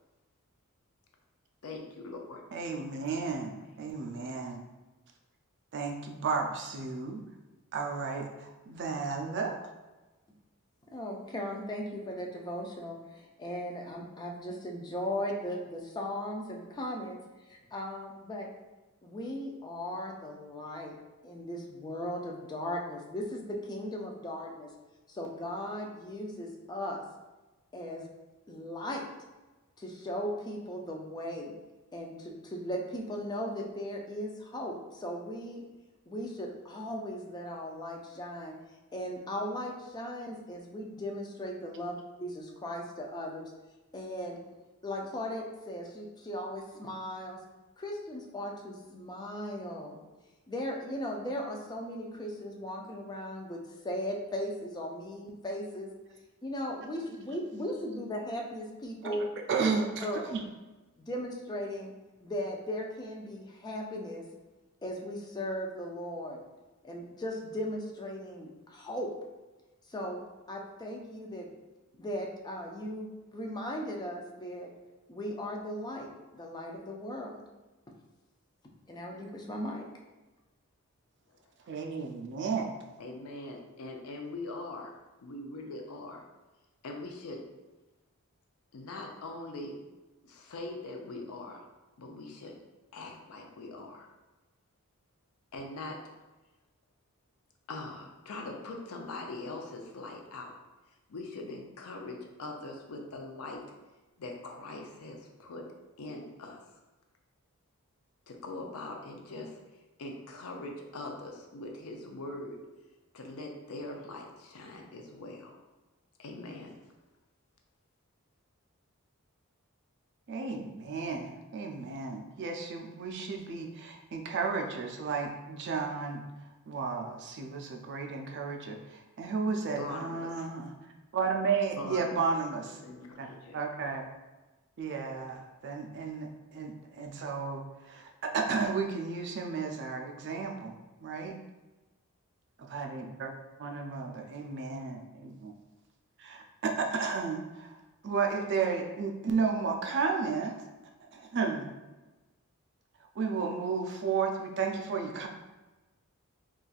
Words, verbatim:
Thank you, Lord. Amen. Amen. Thank you, Barbara Sue. All right, Val. Oh, Carol, thank you for that devotional. And um, I've just enjoyed the, the songs and comments. Um, but we are the light in this world of darkness. This is the kingdom of darkness. So God uses us as light to show people the way and to, to let people know that there is hope. So we we should always let our light shine. And our light shines as we demonstrate the love of Jesus Christ to others. And like Claudette says, she, she always smiles. Christians are to smile. There, you know, there are so many Christians walking around with sad faces or mean faces. You know, we we we should be the happiest people in the world, demonstrating that there can be happiness as we serve the Lord and just demonstrating hope. So I thank you that that uh, you reminded us that we are the light, the light of the world. And I relinquish my mic. Amen. Amen. And and we are. We really are. And we should not only say that we are, but we should act like we are. And not uh, try to put somebody else's light out. We should encourage others with the light that Christ has put in us. To go about and just encourage others with his word, to let their light shine as well. Amen. Amen. Amen. Yes, you, we should be encouragers like John was. He was a great encourager. And who was that? Barnabas. Uh, Bartimaeus. Barnabas. Yeah, Barnabas. Okay. Yeah. Then and and and so we can use him as our example, right? Of how to encourage one another. Amen. Amen. Well, if there are no more comments, we will move forth. We thank you for your comments.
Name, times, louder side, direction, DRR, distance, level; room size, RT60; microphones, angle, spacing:
voice 1, 1.6-2.4 83.0-84.9 85.2-86.2 86.8-87.4 88.7-89.8 90.2-91.6 92.0-92.5 92.9-94.1 95.5-96.0 97.7-100.5 101.1-103.6 104.2-105.7 106.0-106.6 108.3-109.6 110.0-112.6 113.1-115.6 116.2-116.8 129.8-130.5 131.8-132.2 132.6-133.6, left 2 dB, 80° left, 2 dB, 0.5 m, -42 dB
voice 2, 2.5-4.6 5.7-7.2 7.7-9.6 59.5-60.4 81.7-82.8 120.3-126.3 126.7-130.7 131.1-132.8 133.2-134.0 134.8-141.3 142.6-143.3 143.6-145.5 146.2-147.7 148.0-150.6 151.1-151.7 153.2-155.3, right 5 dB, 55° right, 3 dB, 0.4 m, -33 dB
voice 3, 10.9-17.2 17.5-18.5 19.0-21.0 21.2-24.7 25.1-27.0 27.7-28.1 28.5-29.1 29.8-31.5 31.9-35.6 36.1-38.6 38.9-43.5 43.9-44.4 44.8-47.4 47.8-50.0 50.5-53.6 53.8-55.9 56.4-59.2 59.6-59.7 60.0-60.4 61.0-61.9 62.2-64.2 64.8-66.4 66.8-69.1 69.9-70.2 70.5-71.5 72.0-74.7 75.1-77.4 78.9-79.8, equal, 20° left, 0 dB, 0.4 m, -37 dB
3.9 x 2.4 x 2.4 m, 1.1 s
head